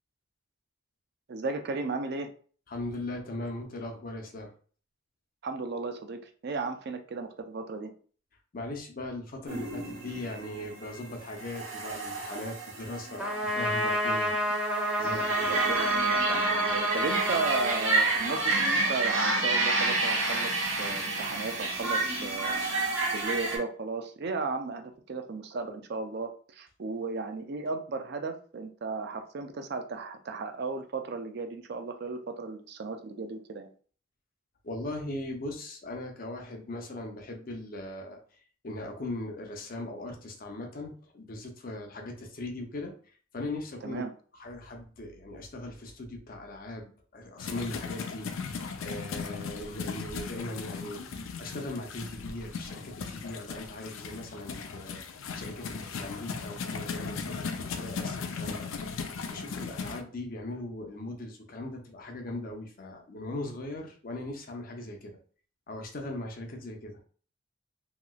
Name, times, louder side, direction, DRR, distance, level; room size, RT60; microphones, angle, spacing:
voice 1, 1.3-2.3 5.4-7.9 15.0-22.7 23.1-33.7 43.8-44.1, right 3 dB, 55° right, 7 dB, 0.4 m, -35 dB
voice 2, 2.7-4.5 8.5-14.3 15.0-15.5 34.6-38.2 38.6-42.9 43.3-44.1 44.3-48.3 48.8-55.0 55.3-58.7 59.2-65.1 65.7-67.0, left 2 dB, 45° left, 3 dB, 0.6 m, -39 dB
sound 1, 9.5-23.6, right 3 dB, 75° right, 1.0 m, -30 dB
Trumpet, 13.2-18.5, right 1 dB, 5° right, 0.7 m, -29 dB
sound 2, 47.4-60.0, left 5 dB, 90° left, 0.4 m, -37 dB
2.9 x 2.9 x 2.3 m, 0.43 s
head